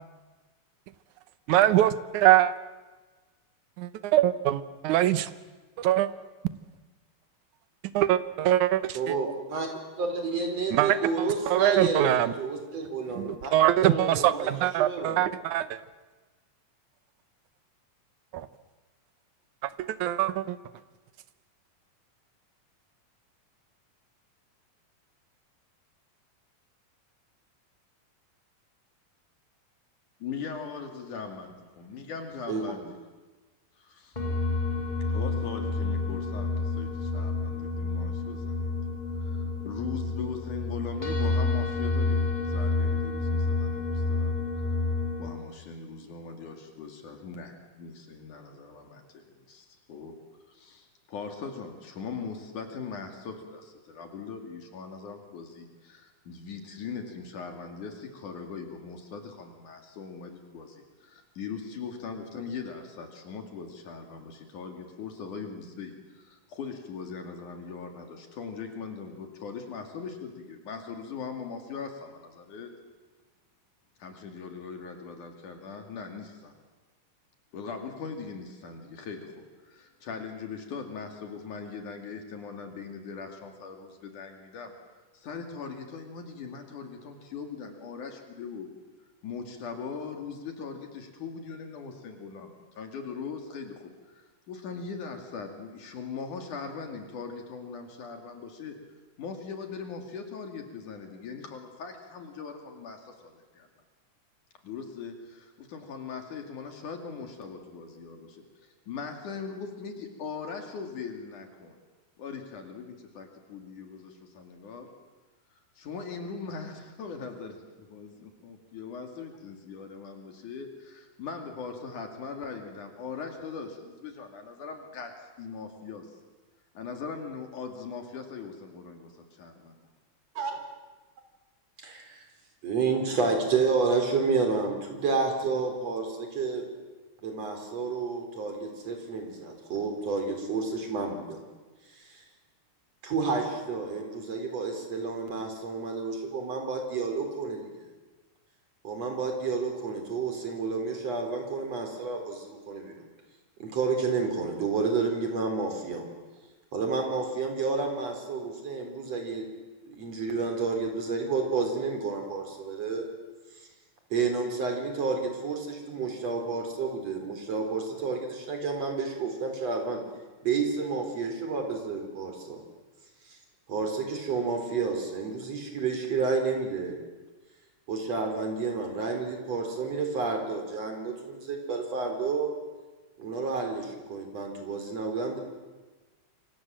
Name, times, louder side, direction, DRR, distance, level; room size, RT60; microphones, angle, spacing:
voice 1, 1.5-2.5 3.8-5.3 5.8-6.1 7.9-9.1 10.7-12.3 13.2-15.8 20.0-20.6, right 13 dB, 75° right, 14 dB, 2.3 m, -23 dB
voice 2, 8.9-9.7 10.0-12.1 12.4-13.5 13.8-14.5 14.8-15.2 32.5-32.7 130.3-130.6 131.8-132.2 132.6-136.6 137.2-141.4 143.0-147.9 148.8-152.9 153.6-156.0 156.7-159.4 159.9-163.1 164.1-170.0 170.4-172.6 173.7-177.0 177.9-182.5 183.2-185.4, right 4 dB, 50° right, 4 dB, 5.2 m, -30 dB
voice 3, 30.2-33.0 33.8-34.2 35.0-38.7 39.2-44.3 45.2-50.2 50.5-72.7 74.0-76.5 77.5-79.3 79.6-84.7 85.1-88.7 89.2-98.8 99.2-103.7 104.6-111.7 112.2-114.9 115.8-126.2 126.8-129.7, left 5 dB, 70° left, 4 dB, 3.9 m, -40 dB
sound 1, 34.2-45.3, left 3 dB, 15° left, 3.7 m, -29 dB
28.0 x 25.5 x 7.7 m, 1.3 s
omnidirectional pair, 3.7 m